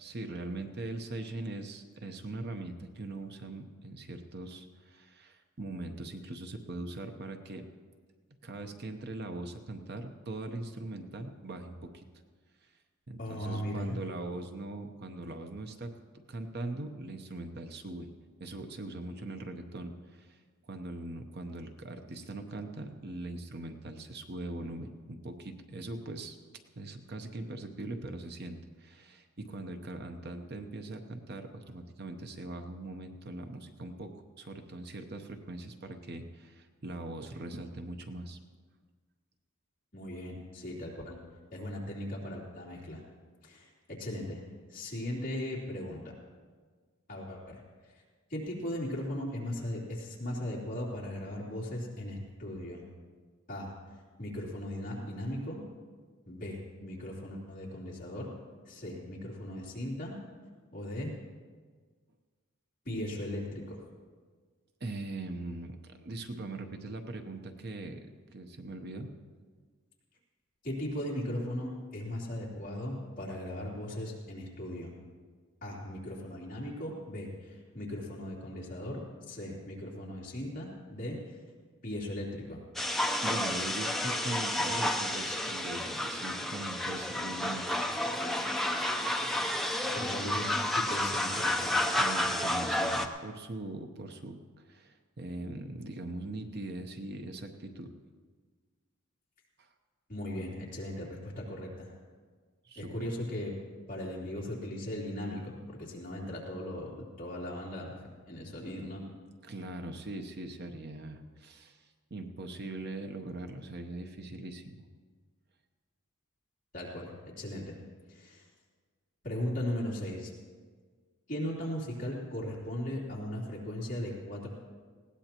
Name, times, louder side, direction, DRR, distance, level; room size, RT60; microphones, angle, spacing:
voice 1, 0.0-7.7 8.4-12.1 12.6-12.7 13.1-15.9 16.3-18.1 18.4-26.4 26.8-38.4 64.8-69.1 82.9-87.8 92.0-97.9 99.6-99.7 102.6-103.1 109.4-114.9, right 2 dB, 50° right, 5 dB, 0.9 m, -41 dB
voice 2, 13.2-14.0 39.9-41.2 41.5-43.0 43.4-44.4 44.7-46.1 47.1-47.6 48.3-52.8 53.5-53.7 54.2-55.6 56.2-58.3 58.7-60.1 60.7-61.1 62.8-63.8 70.6-74.9 75.6-81.2 81.8-82.6 89.9-91.8 100.1-101.9 102.7-103.5 103.9-108.0 108.3-109.0 116.7-117.8 118.1-118.4 119.2-120.3 121.3-124.5, left 1 dB, 40° left, -5 dB, 3.3 m, -38 dB
sound 1, 82.8-93.1, left 1 dB, ahead, 0.7 m, -31 dB
20.0 x 17.0 x 3.0 m, 1.5 s
head